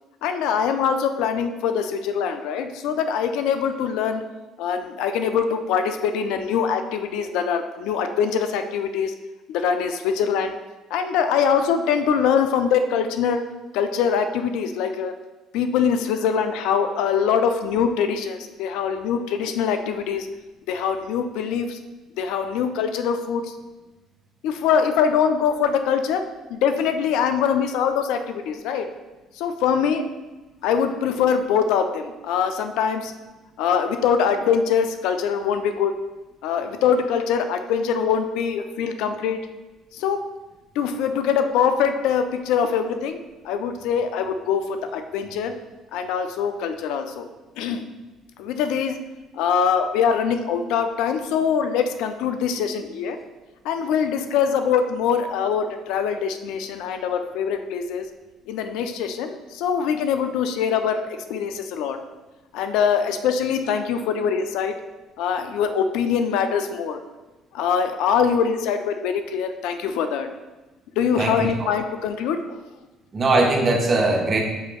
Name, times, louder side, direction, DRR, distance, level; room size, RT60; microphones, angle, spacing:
voice 1, 0.2-4.2 4.6-9.1 9.5-10.5 10.9-13.4 13.7-15.1 15.5-20.3 20.7-21.8 22.2-23.5 24.4-28.9 29.4-30.0 30.6-33.1 33.6-35.9 36.4-39.4 39.9-40.2 40.8-43.2 43.4-45.5 45.9-47.3 47.6-47.8 48.4-49.0 49.3-53.2 53.6-58.0 58.5-62.0 62.5-64.7 65.2-67.0 67.5-70.3 71.0-72.6, left 7 dB, 70° left, 8 dB, 0.3 m, -23 dB
voice 2, 71.2-71.7 73.1-74.4, right 2 dB, 40° right, 0 dB, 1.0 m, -20 dB
7.5 x 2.8 x 2.3 m, 1.1 s
hypercardioid pair, 55°, 0 cm